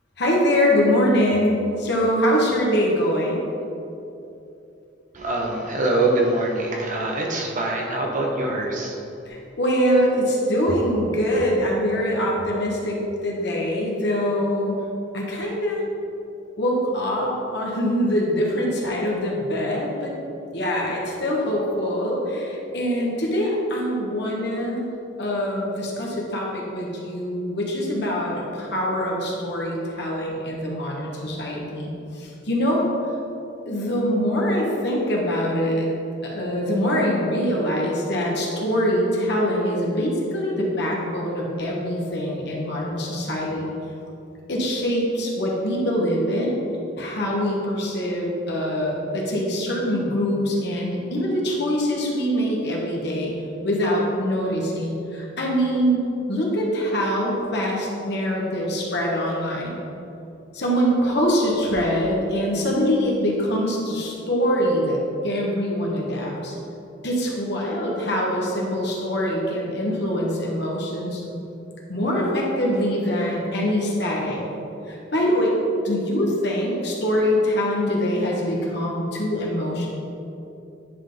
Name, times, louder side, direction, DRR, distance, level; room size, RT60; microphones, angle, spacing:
voice 1, 0.2-3.4 9.3-14.9 15.1-15.8 16.6-20.1 20.5-24.8 25.2-32.8 33.6-35.9 36.2-43.7 44.5-46.6 47.0-53.3 53.6-59.8 60.5-66.5 67.0-71.2 71.9-74.4 74.9-79.9, equal, 60° left, -3 dB, 1.3 m, -24 dB
voice 2, 5.1-9.0, right 2 dB, 45° right, 0 dB, 0.9 m, -24 dB
9.9 x 3.6 x 3.9 m, 2.8 s
head